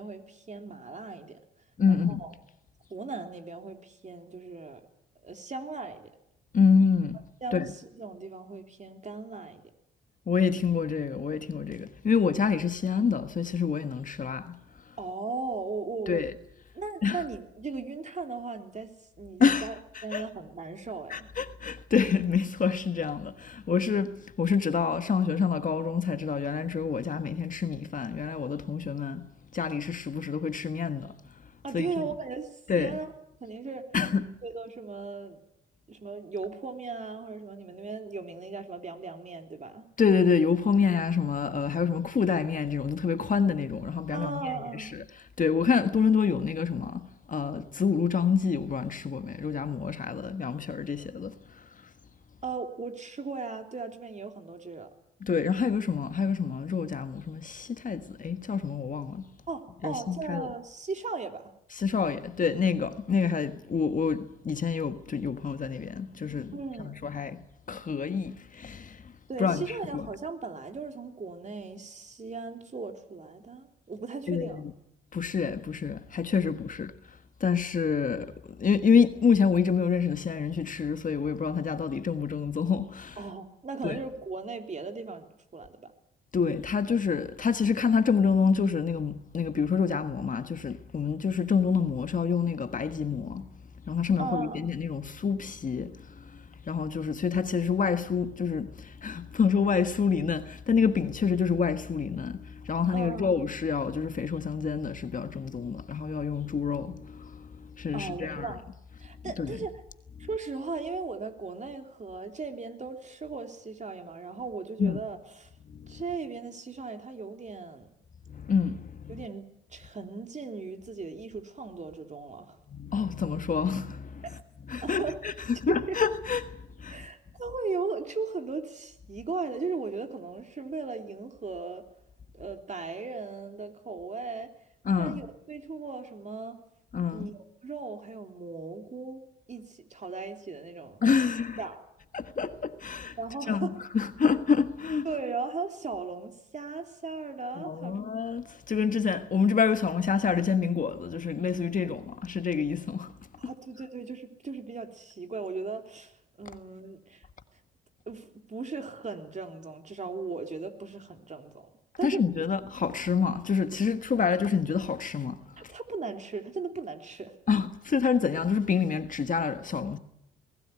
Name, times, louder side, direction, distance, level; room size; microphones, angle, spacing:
voice 1, 0.0-1.4 1.9-2.3 2.9-4.8 5.2-6.1 7.4-9.6 15.0-16.3 16.8-18.9 19.2-19.7 20.0-21.3 31.6-33.1 33.4-33.9 34.4-35.4 35.9-39.8 44.1-45.0 52.4-54.9 59.5-61.5 66.5-67.0 69.3-74.6 83.2-85.9 94.2-94.7 102.9-103.4 107.9-108.6 109.0-109.7 110.2-115.5 115.9-117.9 119.1-122.6 124.8-125.1 125.7-126.0 126.9-131.8 132.3-134.5 135.0-136.6 137.1-139.2 139.5-141.0 141.6-141.8 143.2-143.7 145.0-148.0 153.4-157.2 158.1-161.7 162.0-162.2 165.6-167.3, right 4 dB, 35° right, 3.5 m, -37 dB
voice 2, 1.8-2.2 6.5-7.3 7.5-7.7 10.3-14.6 14.8-15.0 16.1-16.3 17.0-17.3 19.4-20.2 21.1-29.3 29.5-31.2 31.7-31.9 32.7-33.0 33.9-34.3 40.0-51.9 55.2-59.3 59.8-60.5 61.8-67.4 67.7-69.1 69.4-70.1 74.3-74.7 75.1-83.2 83.8-84.0 86.3-93.5 93.8-108.6 109.4-109.6 110.2-110.3 114.8-115.0 115.6-116.0 118.3-119.3 122.7-124.4 124.7-127.1 134.8-135.2 136.9-137.3 141.0-141.6 142.1-143.2 143.5-145.1 147.6-153.1 162.0-165.7 167.5-170.0, left 6 dB, 40° left, 1.5 m, -27 dB
21.5 x 16.5 x 9.5 m
supercardioid pair, 60°, 20 cm